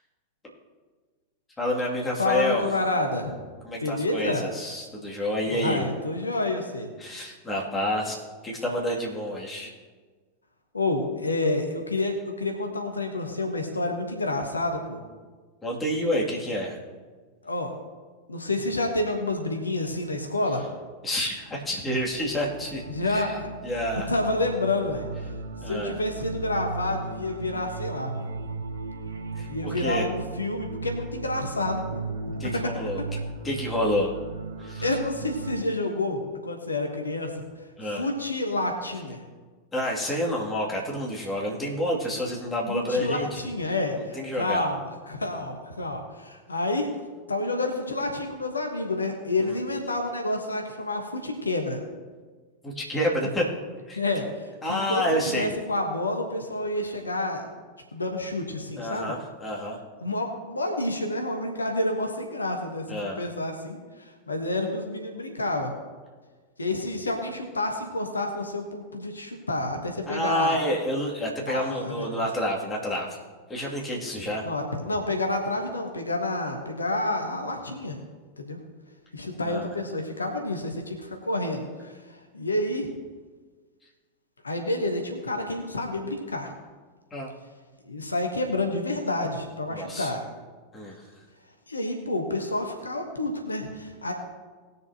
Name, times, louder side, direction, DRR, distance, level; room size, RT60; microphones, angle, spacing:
voice 1, 1.6-2.7 3.6-5.9 7.0-8.2 8.4-9.7 15.6-16.8 21.0-23.4 23.6-24.1 25.6-26.0 29.4-30.1 32.4-34.1 34.6-34.9 37.8-38.1 39.7-43.4 44.0-44.6 49.4-49.5 52.6-53.5 53.9-54.0 54.6-55.5 58.8-59.8 62.9-63.3 70.1-73.2 73.5-74.4 79.4-79.7 87.1-87.3 89.7-90.1 90.7-91.1, equal, 15° left, -3 dB, 2.6 m, -29 dB
voice 2, 2.2-3.4 3.8-4.4 5.5-6.9 10.7-15.0 17.4-17.7 18.3-20.6 22.9-23.5 24.1-25.0 25.7-28.3 29.5-32.0 34.8-37.3 37.9-39.2 42.7-46.9 47.3-51.8 54.0-54.2 54.7-57.4 57.9-59.1 60.0-62.8 63.2-65.7 66.6-70.6 71.5-72.3 74.4-78.0 78.4-78.6 79.1-82.9 84.4-86.5 87.9-90.3 91.7-94.1, left 2 dB, 80° left, 3 dB, 1.3 m, -29 dB
sound 1, 21.5-35.6, right 3 dB, 70° right, 0.8 m, -36 dB
20.0 x 6.8 x 2.9 m, 1.4 s
figure-of-eight pair, 90°, 0 cm